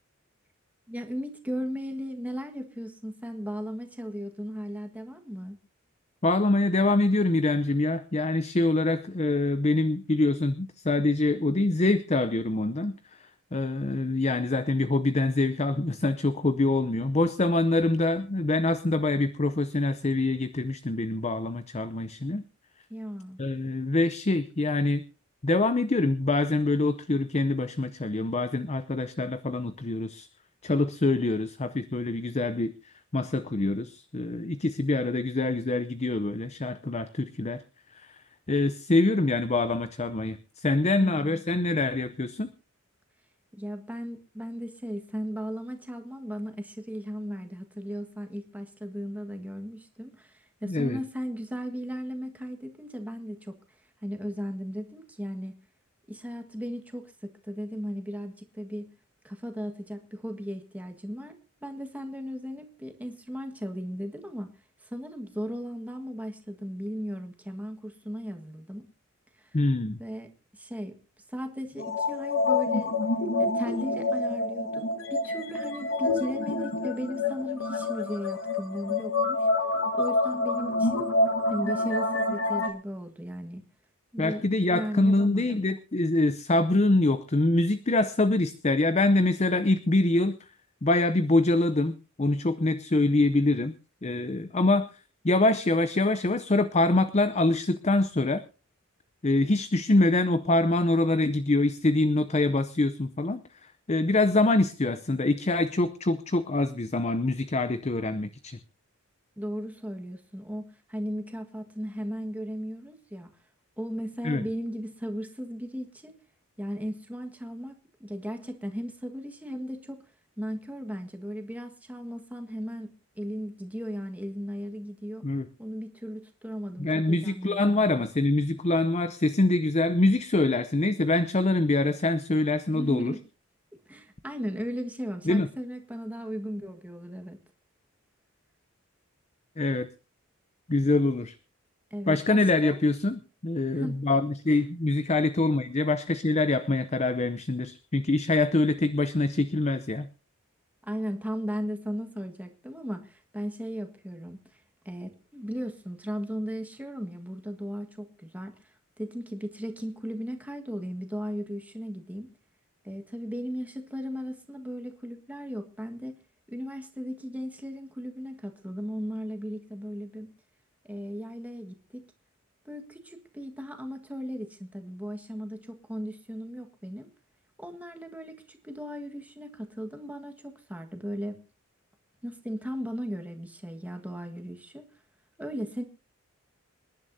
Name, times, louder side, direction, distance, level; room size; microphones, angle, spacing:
voice 1, 0.9-5.6 22.9-23.4 41.0-41.4 43.5-53.6 54.0-55.5 56.1-58.9 59.2-64.5 64.8-68.9 69.4-69.5 70.0-71.0 71.3-72.9 73.4-79.5 79.9-81.1 81.5-83.6 84.1-85.6 109.4-113.3 113.8-116.1 116.6-117.7 118.0-120.0 120.4-125.3 125.6-128.0 132.7-133.2 133.9-137.4 141.9-142.8 143.7-144.0 144.5-144.6 150.8-154.4 154.8-158.5 159.0-162.3 162.8-166.2 166.5-170.3 170.8-172.1 172.6-177.1 177.6-181.4 182.2-184.9 185.4-185.8, equal, 5° right, 1.6 m, -36 dB
voice 2, 6.2-13.0 13.5-22.4 23.4-25.0 25.4-30.3 30.6-32.7 33.1-37.6 38.1-38.2 38.5-42.5 50.7-51.0 69.5-70.0 84.2-90.3 90.8-93.7 94.0-94.9 95.2-98.4 99.2-103.4 103.9-108.6 114.2-114.4 125.2-125.4 126.8-133.1 135.3-135.5 139.6-139.9 140.7-141.3 142.1-150.1, left 2 dB, 30° left, 0.6 m, -25 dB
sound 1, 71.8-82.7, left 2 dB, 65° left, 1.6 m, -27 dB
27.0 x 11.0 x 2.8 m
head